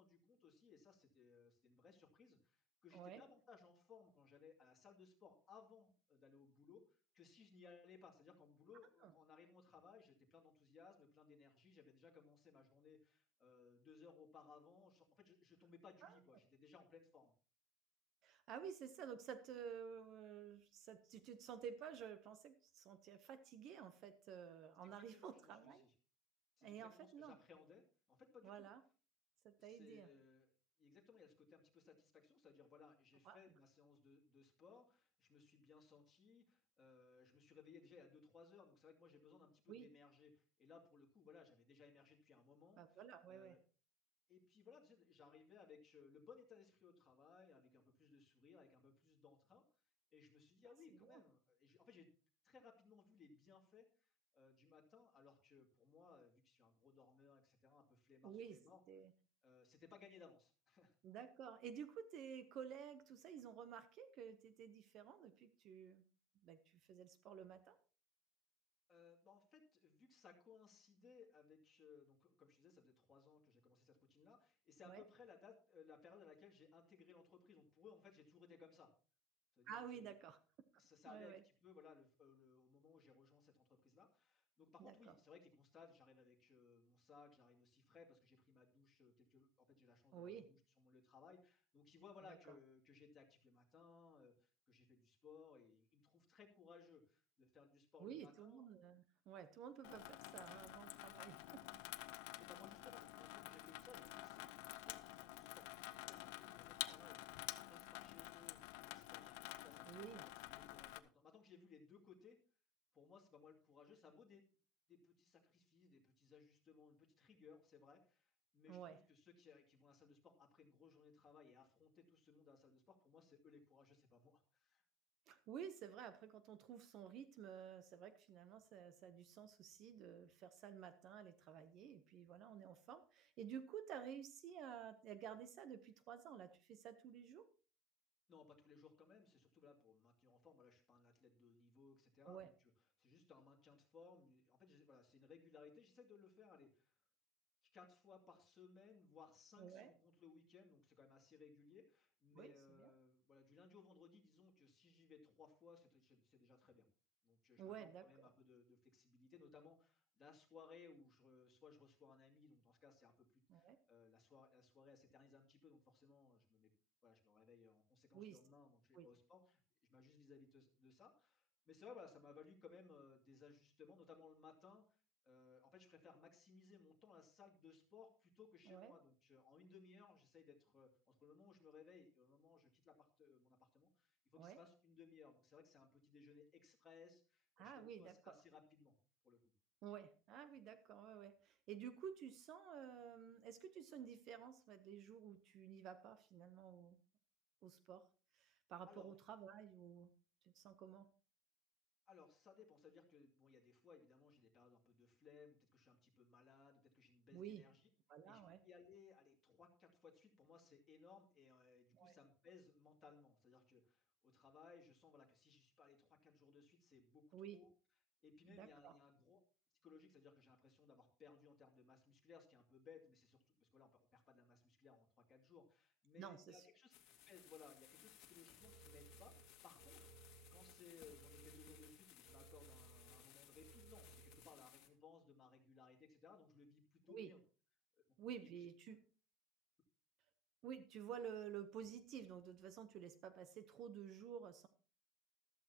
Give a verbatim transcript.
rendu compte aussi et ça c'était, heu, c'était une vraie surprise, que j'étais Ouais. davantage en forme quand j'allais à la salle de sport avant, heu, d'aller au boulot, que si je n'y allais pas. C'est-à-dire qu'en boulot, en Ah! en arrivant au travail, j'étais plein d'enthousiasme, plein d'énergie, j'avais déjà commencé ma journée, heu, deux heures auparavant. Je en fait, je je tombais pas du lit, quoi, Ah! j'étais déjà en pleine forme. Ah oui, c'est ça, donc ça te ça tu tu te sentais pas je pensais que tu te sentais fatigué, en fait, heu, C'est en arrivant au exactement ce que je me travail dis. C'est et en exactement fait, ce que non. j'appréhendais. En fait, pas du tout. Voilà, ça t'a aidé. C'est exactement, il y a ce côté un petit peu satisfaction, c'est-à-dire, voilà, j'ai fait Ouais. ma séance de de sport, je me suis bien senti, heu, je me suis réveillé déjà il y a deux trois heures, donc c'est vrai que moi j'ai besoin d'un petit peu Oui. d'émerger et là, pour le coup, voilà, j'avais déjà émergé depuis un moment, Bah, voilà, ouais, heu ouais. et puis, voilà, tu sais, j'arrivais avec, heu, le bon état d'esprit au travail, avec un peu plus de sourire, avec un peu plus d'entrain et je me suis dit: Ah, «Ah oui, c'est quand bien. même» et j'ai en fait, j'ai très rapidement vu les bienfaits, heu, du matin alors que pour moi, heu, vu que je suis un gros dormeur et cetera, un peu flemmard sur Oui, les bords, c'était heu, c'était pas gagné d'avance. D'accord et du coup, tes collègues, tout ça, ils ont remarqué que tu étais différent depuis que tu bah, que tu faisais le sport le matin? Heu, bah, en fait, vu que ça coïncidait avec, heu, donc comme je te disais, ça faisait trois ans que j'ai commencé cette routine-là et c'est à peu Ouais. près la date, heu, la période à laquelle j'ai intégré l'entreprise, donc pour eux, en fait, j'ai toujours été comme ça. C'est-à-dire Ah oui, que d'accord. ça ça allait Ouais, un ouais. petit peu, voilà, le f heu, le au moment où j'ai rejoint cette entreprise-là. Donc par contre, oui, D'accord. c'est vrai qu'ils constatent, j'arrive avec, heu, mon sac, j'arrive aussi frais parce que j'ai pris ma douche, heu, quelque en fait, j'ai la chance d'avoir une Oui. douche sur mon lieu de travail. Donc ils voient, voilà, D'accord. que que j'ai été actif le matin, heu, que j'ai fait du sport et ils me trouvent très courageux de faire du sport le Oui, tout le matin. monde, heu, ouais, tout le monde peut pas faire ça, hein, avant le travail. Et bah, moi, justement, une fois que j'ai fait tout ça, je me suis dit: «C'est ceux qui font du sport quotidiennement dans leur travail, qui passent par chez eux, qui se qualifient à cette Oui. sport-là, qui sont les courageux». Maintenant maintenant que j'ai vu les deux côtés, pour moi, c'est pas moi le courageux, ça vaut des des petits sacrifices, des petits ajustements, une petite rigueur, c'est vrai, mais je trouve Ouais. que ceux qui a qui vont à la salle de sport après une grosse journée de travail et affronter tout ce monde à la salle de sport, pour moi, c'est eux les courageux, c'est pas moi. Oui, c'est vrai, après quand on trouve son rythme, heu, c'est vrai que finalement ça ça a du sens aussi de faire ça le matin, aller travailler et puis voilà, on est en forme et du coup, tu as réussi à à garder ça depuis trois ans là, tu fais ça tous les jours? Non, pas tous les jours quand même, c'est surtout, voilà, pour me maintenir en forme. Voilà, je suis pas un athlète de haut niveau et cetera, Ouais. donc heu, c'est juste un maintien de forme et en fait, j'ai voilà, c'est une régularité. J'essaie de le faire, allez, quatre fois par semaine, voire cinq si Ouais. on compte le week-end, donc c'est quand même assez régulier, mais Oui, c'est bien. heu, voilà, du lundi au vendredi, disons que si j'y vais trois fois, c'est dé c'est déjà très bien, donc heu, je Ouais, m'accorde quand même un d'accord. peu de de flexibilité, notamment la soirée où je re soit je reçois un ami, donc dans ce cas, c'est un peu plus Ouais. heu, la soir la soirée, elle s'éternise un petit peu, donc forcément, je me mets voilà, je me réveille en conséquence le Oui, c lendemain, donc je vais pas au oui. sport. Je m'ajuste vis-à-vis de de ça, mais c'est vrai, voilà, ça m'a valu quand même, heu, des ajustements, notamment le matin. Heu, en fait, je préfère maximiser mon temps à la salle de sport plutôt que chez moi, Ouais. donc heu, en une demi heure, j'essaye d'être, heu, entre le moment où je me réveille et le moment où je quitte l'appart heu, mon appartement, il faut qu'il se passe Ouais. une demi heure, donc c'est vrai que c'est un petit déjeuner express, heu, je Ah fais les oui, choses d'accord. assez rapidement, pour le coup. Ouais. Ah oui, d'accord, ouais, ouais et du coup, tu sens, hem, est-ce que tu sens une différence, ouais, les jours où tu n'y vas pas finalement au au sport? Par rapport au Alors travail ou tu te sens comment? alors ça dépend, c'est-à-dire que bon, il y a des fois évidemment, j'ai des périodes un peu de flemme ou peut-être que je suis un petit peu malade ou peut-être que j'ai une baisse Oui, d'énergie et voilà, je vais ouais. y aller, allez, trois quatre fois de suite, pour moi, c'est énorme et heu et du coup, Ouais. ça me pèse mentalement. C'est-à-dire qu'au travail, je sens, voilà, que si j'y suis pas allé trois quatre jours de suite, c'est beaucoup Oui. trop et puis même, il y a un il y a D'accord. un gros psychologique, c'est-à-dire que j'ai l'impression d'avoir perdu en termes de masse musculaire, ce qui est un peu bête, mais c'est surtout parce que, voilà, on perd on perd pas de la masse musculaire en trois quatre jours, Non, mais il c'est y a sûr. quelque chose qui pèse, voilà, il y a quelque chose psychologiquement qui m'aide pas. Par contre, quand c'est, heu, j'en ai fait deux jours de suite et que je m'accorde un un moment de répit, non, c'est quelque part la récompense de ma régularité et cetera, donc je le vis plutôt bien. Oui. Heu, donc Oui, oui, j'ai puis tu oui, tu vois le le positif, donc de toute façon, tu laisses pas passer trop de jours sans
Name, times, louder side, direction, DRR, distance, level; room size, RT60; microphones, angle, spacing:
voice 1, 0.0-6.9 7.1-17.3 24.8-25.9 26.6-28.7 29.6-30.5 30.8-43.0 43.3-43.6 44.3-49.6 50.1-52.1 52.4-58.8 59.4-60.9 68.9-78.9 79.6-80.1 80.8-98.7 102.4-112.4 112.9-114.5 114.9-124.8 138.3-142.5 143.0-146.9 147.7-156.8 157.2-166.7 167.0-169.6 169.9-174.9 175.2-188.9 189.2-189.4 198.9-199.1 202.1-207.9 208.3-217.7 218.2-219.4 219.8-226.9 227.3-230.1 230.5-237.4 238.2-238.3 238.9-239.0, left 5 dB, 20° left, -1 dB, 2.4 m, -64 dB
voice 2, 18.2-25.8 26.6-27.4 28.4-28.8 29.4-30.1 33.2-33.4 39.7-39.9 42.8-43.6 51.0-51.2 58.2-58.6 58.9-59.1 61.0-66.0 66.4-67.8 74.8-75.0 79.7-80.4 80.7-81.4 84.8-85.1 90.1-90.5 92.3-92.4 98.0-101.8 109.9-110.2 118.7-119.0 125.3-137.5 142.2-142.5 149.6-149.9 152.3-152.9 157.6-158.3 163.5-163.8 168.1-168.4 168.9-169.1 178.7-178.9 184.4-184.6 187.6-188.4 189.8-197.0 197.6-198.1 198.3-200.1 200.4-201.1 207.3-207.6 208.1-208.6 211.9-212.2 217.3-217.6 218.5-218.9 226.2-226.6 237.1-237.3 238.2-239.0 240.6-244.7, right 8 dB, 40° right, 12 dB, 0.8 m, -53 dB
Water tap faucet / Sink (filling or washing), 99.8-111.0, left 18 dB, 85° left, 0.7 m, -51 dB
sound 1, 226.9-234.9, left 13 dB, 55° left, 1.9 m, -64 dB
Danger Alarm, 228.6-234.4, right 4 dB, 75° right, 4.4 m, -63 dB
14.0 x 13.0 x 2.9 m, 0.36 s
cardioid pair, 175°, 0 cm